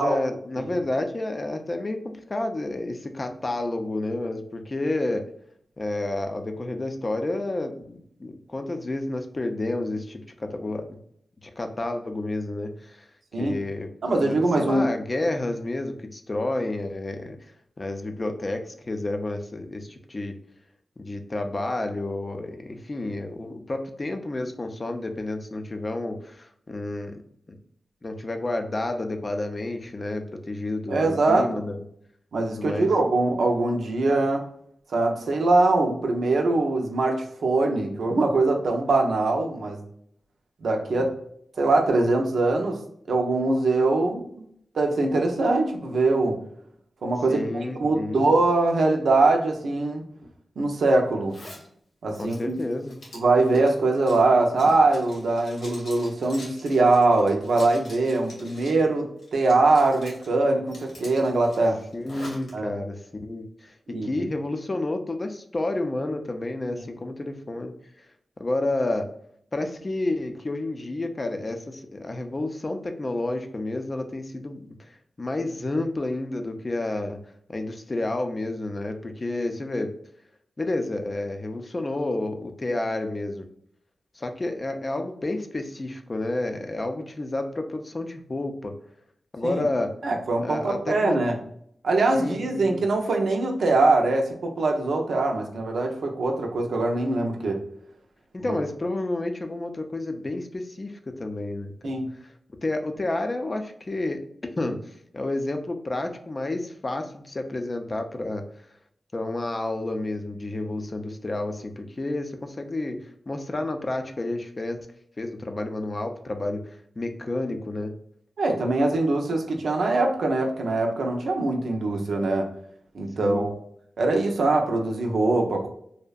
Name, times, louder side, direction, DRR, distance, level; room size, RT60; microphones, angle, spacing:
voice 1, 0.0-5.3 5.8-11.0 11.4-13.1 13.4-17.4 17.8-20.3 21.0-27.2 27.5-27.6 28.0-31.8 32.5-32.9 47.3-48.2 52.2-53.0 61.9-67.7 68.4-69.1 69.5-74.9 75.2-77.2 77.5-79.9 80.6-83.5 84.2-88.7 89.3-89.9 90.4-91.2 92.1-92.8 98.3-101.9 102.2-102.3 102.6-104.2 104.6-104.8 105.1-108.4 109.1-113.0 113.3-114.8 115.2-116.6 117.0-117.9 123.2-123.5, left 2 dB, 40° left, 5 dB, 0.4 m, -30 dB
voice 2, 14.0-14.8 30.9-31.5 32.3-34.4 34.9-39.8 40.6-41.1 41.6-42.8 43.1-44.2 44.7-46.4 47.0-50.0 50.6-51.4 52.0-52.6 53.1-61.8 62.5-62.7 63.9-64.3 89.4-89.6 90.0-91.3 91.8-97.6 98.4-98.5 101.8-102.1 118.4-122.5 122.9-123.6 124.0-125.7, right 2 dB, 80° right, 2 dB, 0.5 m, -22 dB
Zipper (clothing), 51.3-51.7 52.1-58.8 59.2-60.3 60.7-62.5, left 1 dB, 90° left, 1.1 m, -46 dB
2.6 x 2.1 x 2.3 m, 0.67 s
cardioid pair, 45°, 0 cm